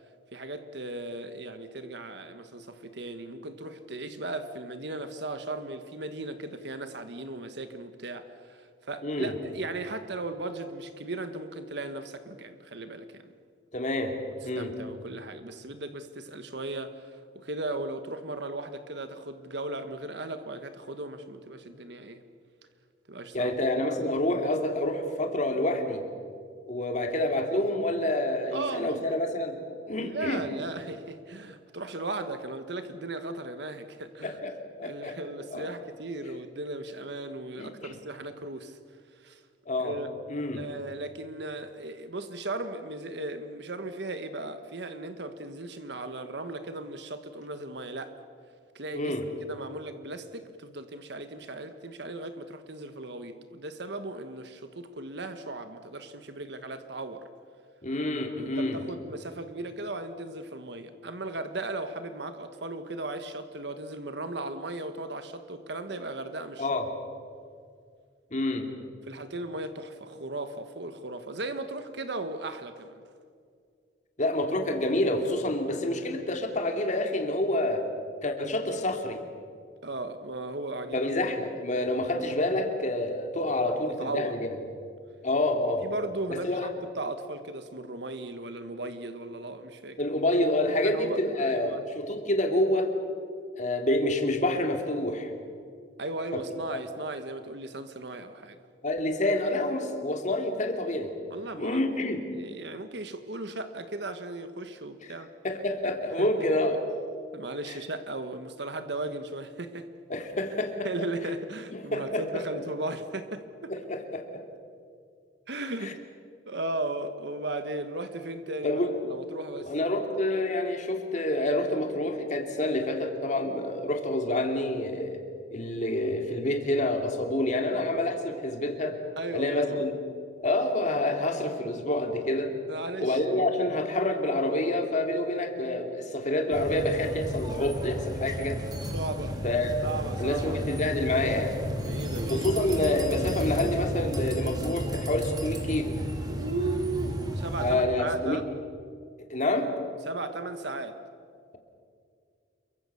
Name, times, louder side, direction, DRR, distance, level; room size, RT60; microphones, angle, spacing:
voice 1, 0.3-13.3 14.6-22.2 23.1-23.5 28.5-29.1 30.0-34.4 34.8-38.8 39.2-39.4 39.8-40.1 40.5-48.1 48.7-49.1 49.5-57.2 58.4-66.8 69.1-72.9 79.8-81.1 83.6-84.3 85.8-90.0 90.8-91.8 96.0-98.6 101.3-101.9 102.3-105.3 106.2-106.5 107.3-109.9 110.8-113.8 115.5-116.0 116.5-119.7 129.2-129.8 132.7-133.2 138.9-139.4 139.8-140.6 141.8-142.8 146.3-148.5 150.0-151.0, right 2 dB, 65° right, 9 dB, 1.5 m, -36 dB
voice 2, 9.0-9.3 13.7-14.2 14.4-14.7 23.3-26.0 26.7-29.5 29.9-30.4 34.2-35.2 35.5-35.7 37.5-37.9 39.7-39.9 40.3-40.6 48.9-49.2 57.8-58.8 66.6-66.9 68.3-68.7 74.2-77.8 78.2-79.2 80.9-84.5 85.2-85.9 86.3-86.7 90.0-92.9 93.5-95.3 96.3-96.4 98.8-101.1 101.6-102.4 105.4-106.8 110.1-110.9 111.7-112.2 113.7-114.4 115.8-115.9 118.6-118.9 119.6-125.2 125.5-129.0 129.3-129.9 130.4-132.5 133.0-138.6 139.4-139.9 140.2-141.5 142.3-146.0 147.6-148.4 149.3-149.7, left 1 dB, 40° left, 4 dB, 3.0 m, -28 dB
sound 1, 136.5-147.8, equal, 20° right, 3.1 m, -33 dB
28.5 x 23.5 x 7.0 m, 2.2 s
head